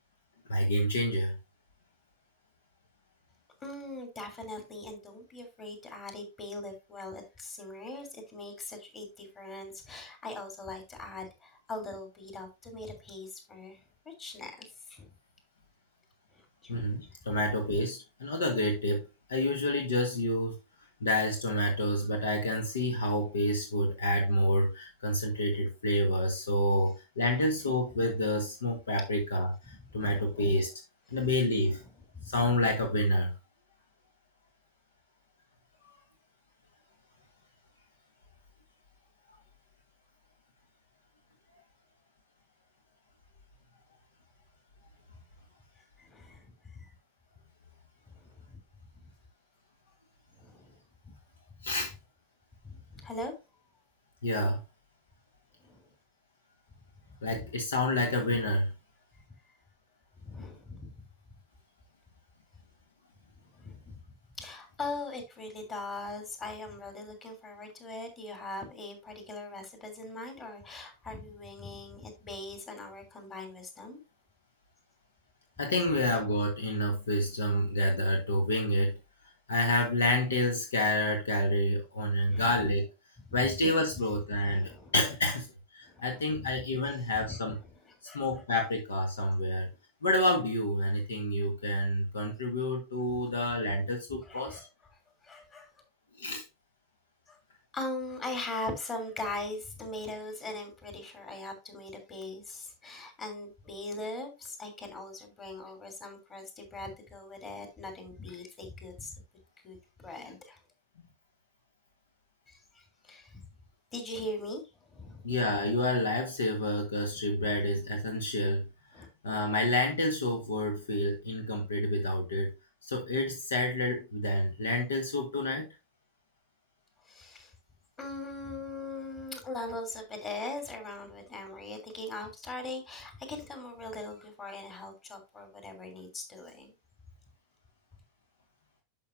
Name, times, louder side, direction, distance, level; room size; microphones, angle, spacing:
voice 1, 0.5-1.3 16.7-20.6 21.0-30.7 31.1-31.8 32.2-33.3 51.6-51.9 54.2-54.6 57.2-58.7 75.6-79.0 79.5-82.8 83.3-85.5 85.7-87.6 88.1-89.7 90.0-94.7 96.2-96.4 115.2-118.6 118.9-122.5 122.8-125.7, left 1 dB, 65° left, 1.6 m, -29 dB
voice 2, 3.6-15.1 16.3-17.0 27.4-27.5 29.9-30.4 31.1-31.2 31.7-31.8 32.1-32.3 45.7-46.9 48.1-48.6 50.4-50.7 51.0-51.1 52.6-53.3 55.6-55.9 57.1-57.5 60.2-60.9 63.5-64.0 64.4-74.0 82.2-82.6 83.3-83.5 84.4-84.9 85.8-86.5 87.1-87.4 88.0-88.4 89.4-89.7 94.2-94.6 95.2-95.7 97.3-97.4 97.7-109.1 109.6-110.6 112.5-113.4 113.9-115.3 118.9-119.1 127.0-127.5 128.0-136.7, left 2 dB, 25° left, 3.3 m, -41 dB
11.5 x 6.0 x 2.7 m
figure-of-eight pair, 90°, 0 cm